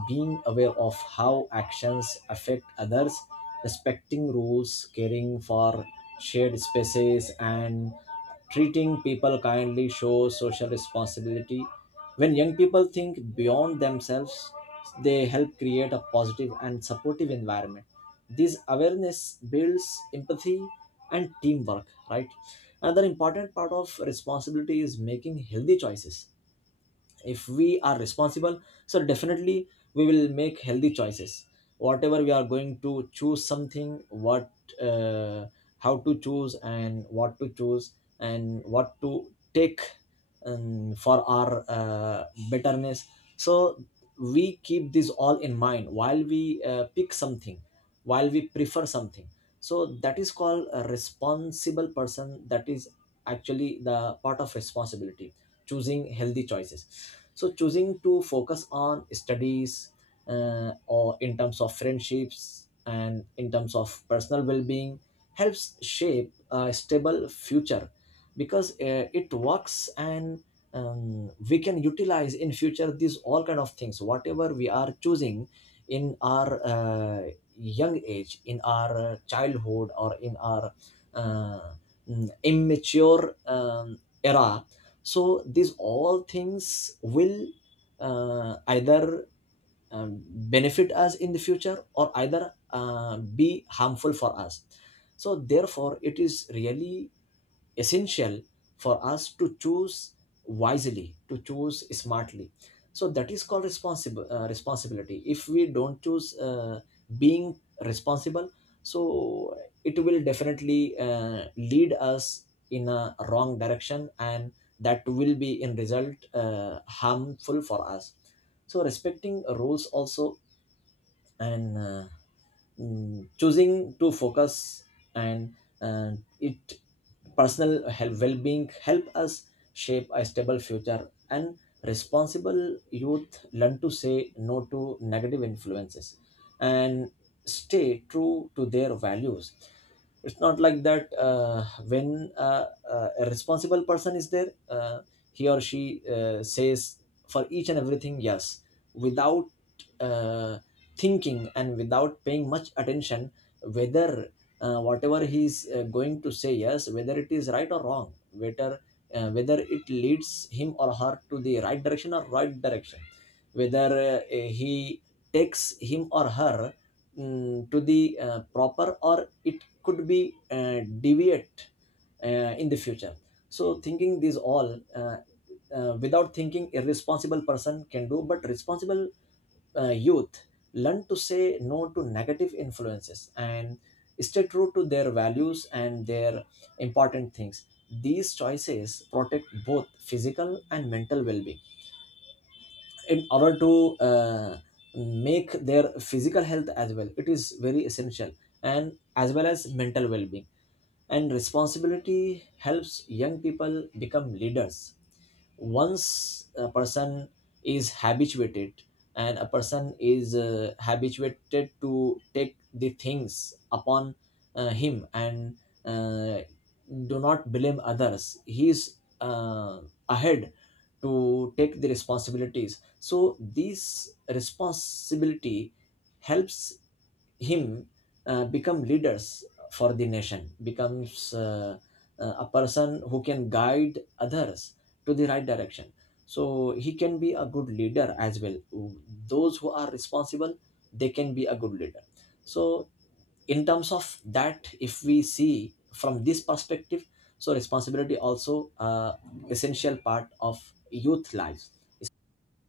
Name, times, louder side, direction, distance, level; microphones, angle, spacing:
voice 1, 0.0-20.8 21.1-26.2 27.2-28.6 28.9-29.7 29.9-31.4 31.8-35.5 35.8-37.9 38.2-39.3 39.5-39.9 40.4-43.1 43.4-43.8 44.2-47.6 48.1-49.1 49.6-52.9 53.3-55.3 55.7-59.9 60.3-62.6 62.9-65.0 65.4-67.9 68.4-70.4 70.7-75.5 75.9-80.7 81.1-81.7 82.1-84.0 84.2-84.6 85.0-87.5 88.0-89.3 89.9-94.6 95.2-97.1 97.8-98.4 98.8-100.1 100.5-102.5 102.9-106.8 107.1-108.5 108.8-112.4 112.7-114.5 114.8-118.1 118.7-120.4 121.4-122.1 122.8-124.8 125.1-125.5 125.8-126.8 127.4-129.4 129.8-131.6 131.8-136.1 136.6-137.1 137.5-139.5 140.2-145.0 145.4-146.9 147.3-148.6 148.9-149.5 150.0-150.6 151.0-153.3 153.6-154.3 154.6-158.8 159.1-163.1 163.5-165.0 165.3-166.7 167.2-169.6 169.8-171.7 172.2-173.1 173.5-175.2 175.5-179.1 179.7-180.4 180.7-183.8 184.2-186.4 186.8-187.6 187.9-194.6 194.9-198.3 198.6-200.4 201.1-204.9 205.6-207.3 207.6-208.7 209.2-214.1 214.5-215.6 215.8-216.5 216.9-218.9 219.2-220.5 221.0-225.7 226.2-226.8 227.4-227.8 228.3-231.8 232.2-234.7 235.1-235.9 236.3-240.6 240.9-241.9 242.5-242.8 243.5-247.0 247.4-250.6 250.9-251.7 252.0-252.1, left 2 dB, 35° left, 1.8 m, -27 dB
head